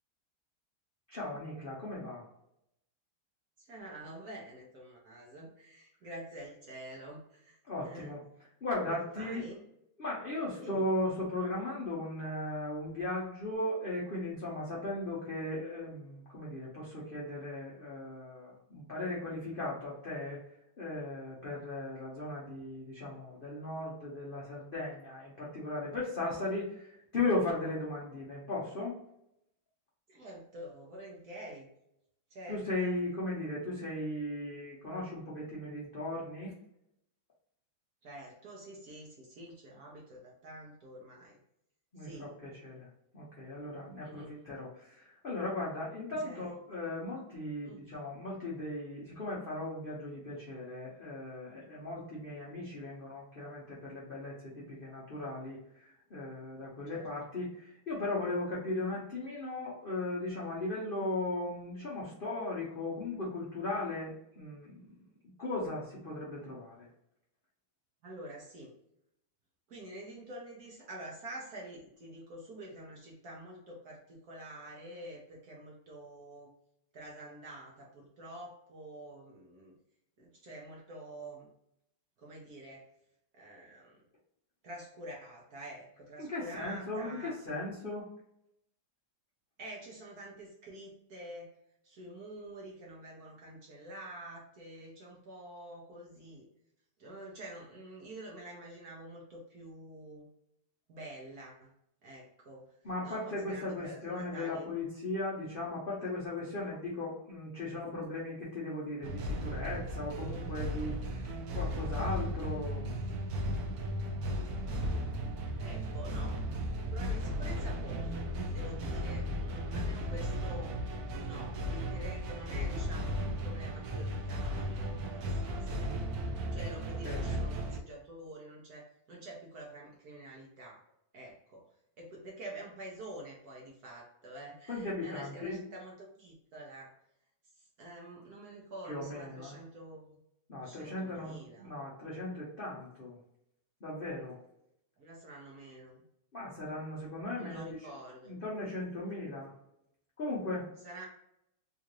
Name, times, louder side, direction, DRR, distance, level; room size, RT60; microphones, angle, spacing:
voice 1, 1.1-2.2 7.7-8.2 8.6-9.4 10.0-20.4 20.8-29.0 32.5-36.5 41.9-42.9 43.1-65.0 65.4-66.9 86.2-88.1 102.8-112.8 127.0-127.4 134.7-135.6 138.9-139.6 140.5-143.2 143.8-144.4 146.3-147.6 148.3-149.5 150.2-150.7, left 2 dB, 65° left, -6 dB, 0.5 m, -37 dB
voice 2, 3.6-7.6 7.8-8.1 8.9-9.6 10.6-10.8 30.1-31.7 32.3-33.0 38.0-41.4 42.0-42.3 44.0-44.5 46.2-46.5 47.6-47.8 56.9-57.1 68.0-68.7 69.7-76.5 76.9-79.7 80.2-81.5 82.2-82.9 83.3-84.0 84.6-87.3 89.6-91.5 91.8-96.5 97.0-100.3 100.9-101.7 102.0-102.7 103.0-104.7 115.6-116.4 116.9-118.2 118.5-120.8 121.1-126.0 126.5-130.8 131.1-131.7 132.0-136.9 137.6-140.2 140.6-141.7 145.0-146.0 147.4-148.4 150.8-151.1, right 1 dB, 65° right, -2 dB, 1.0 m, -47 dB
sound 1, 109.0-127.8, equal, 90° right, 0.8 m, -35 dB
3.7 x 2.5 x 2.9 m, 0.78 s
omnidirectional pair, 2.3 m